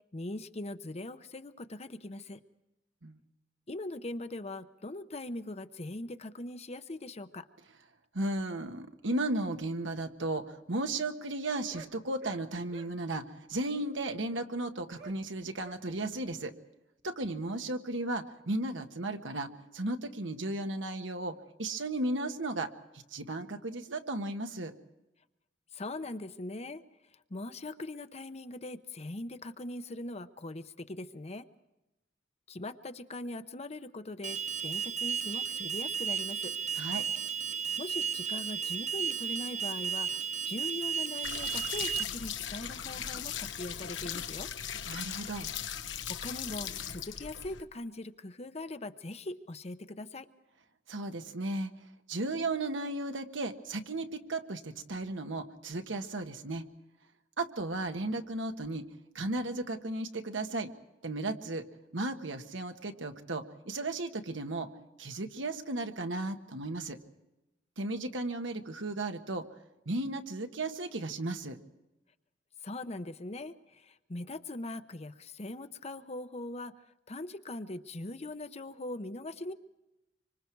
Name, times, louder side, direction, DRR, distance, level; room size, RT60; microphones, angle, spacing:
voice 1, 0.1-2.4 3.7-7.5 25.7-26.8 27.3-31.5 32.5-36.5 37.8-40.1 40.5-44.5 46.1-50.3 72.6-76.7 77.1-79.5, left 2 dB, 35° left, 11 dB, 0.8 m, -41 dB
voice 2, 8.1-16.5 17.0-22.7 23.1-24.7 36.8-37.1 44.9-45.5 50.9-51.7 52.1-56.7 57.4-58.9 59.1-60.7 61.0-61.6 61.9-64.7 65.0-67.0 67.8-69.5 69.8-71.6, right 2 dB, 80° right, 6 dB, 1.6 m, -35 dB
sound 1, 11.7-11.9 12.2-12.4 12.7-12.9 15.0-15.1 15.6-15.8, right 4 dB, 60° right, 2.1 m, -48 dB
Alarm, 34.2-42.0, right 7 dB, 40° right, 0.8 m, -34 dB
wash hands razor, 41.2-47.6, left 9 dB, 75° left, 1.0 m, -38 dB
25.5 x 25.5 x 4.7 m, 0.95 s
head